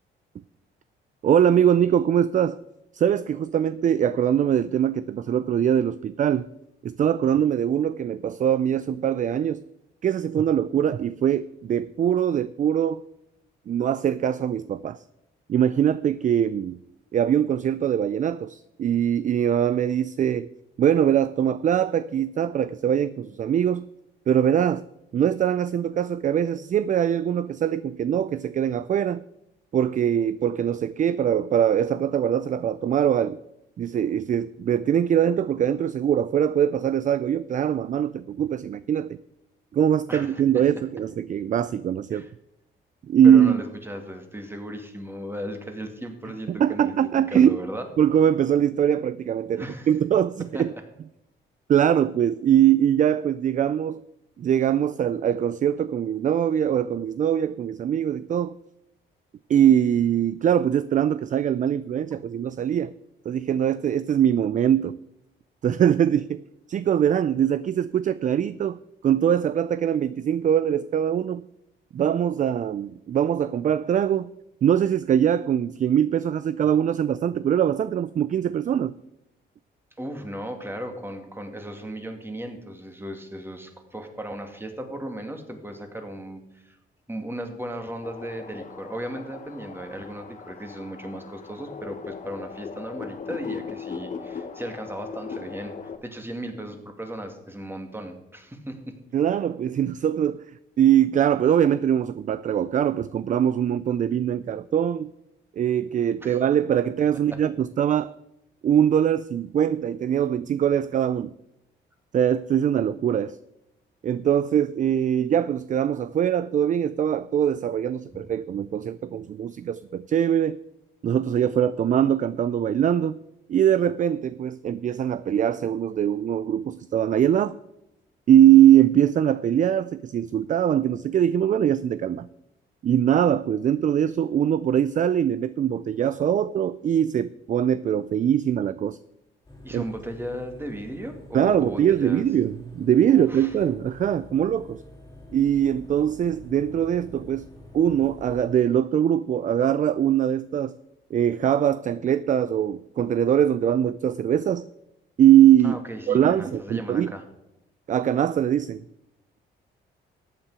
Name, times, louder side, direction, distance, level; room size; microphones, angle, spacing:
voice 1, 1.2-2.6 2.9-6.5 6.8-9.6 10.0-13.0 13.7-15.0 15.5-16.8 17.1-20.5 20.8-23.9 24.3-24.8 25.1-29.2 29.7-33.4 33.8-39.2 39.7-42.3 43.1-43.6 46.5-47.6 48.0-50.7 51.7-54.0 54.4-58.6 59.5-62.9 63.3-65.0 65.6-66.4 66.7-68.8 69.0-71.5 71.9-74.3 74.6-78.9 99.1-100.5 100.8-105.1 105.6-108.1 108.6-111.3 112.1-113.4 114.0-120.6 121.0-123.2 123.5-127.6 128.3-132.3 132.8-139.0 139.7-139.8 141.3-144.8 145.3-147.5 147.7-150.7 151.1-154.7 155.2-155.8 156.1-157.1 157.9-158.8, right 9 dB, 40° right, 0.4 m, -22 dB
voice 2, 40.1-40.4 42.1-42.3 43.2-47.9 49.6-49.9 50.5-50.6 80.0-86.8 87.1-95.7 96.0-98.9 106.2-106.4 107.3-107.4 139.6-142.2 143.1-143.5 155.6-157.2, right 1 dB, 10° right, 2.2 m, -36 dB
sound 1, 88.0-96.0, left 5 dB, 40° left, 1.4 m, -38 dB
sound 2, 139.4-148.5, left 1 dB, 15° left, 2.6 m, -47 dB
14.0 x 8.9 x 4.9 m
cardioid pair, 90°, 20 cm